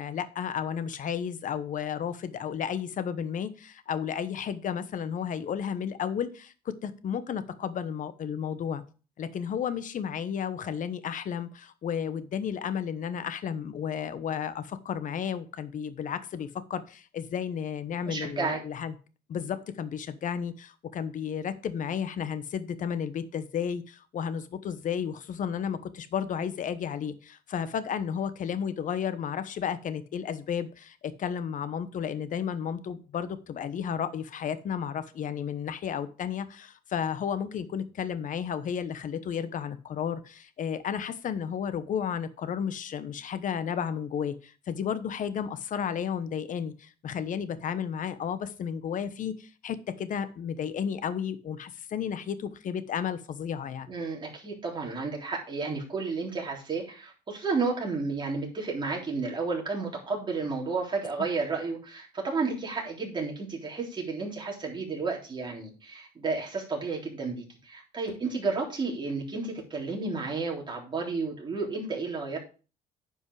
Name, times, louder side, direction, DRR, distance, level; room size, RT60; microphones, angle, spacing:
voice 1, 0.0-6.5 6.8-8.8 9.2-18.9 19.3-53.9, left 8 dB, 50° left, 13 dB, 1.1 m, -33 dB
voice 2, 18.0-18.6 53.9-72.4, right 4 dB, 25° right, -2 dB, 3.7 m, -32 dB
9.8 x 5.4 x 4.9 m, 0.35 s
cardioid pair, 110°, 17 cm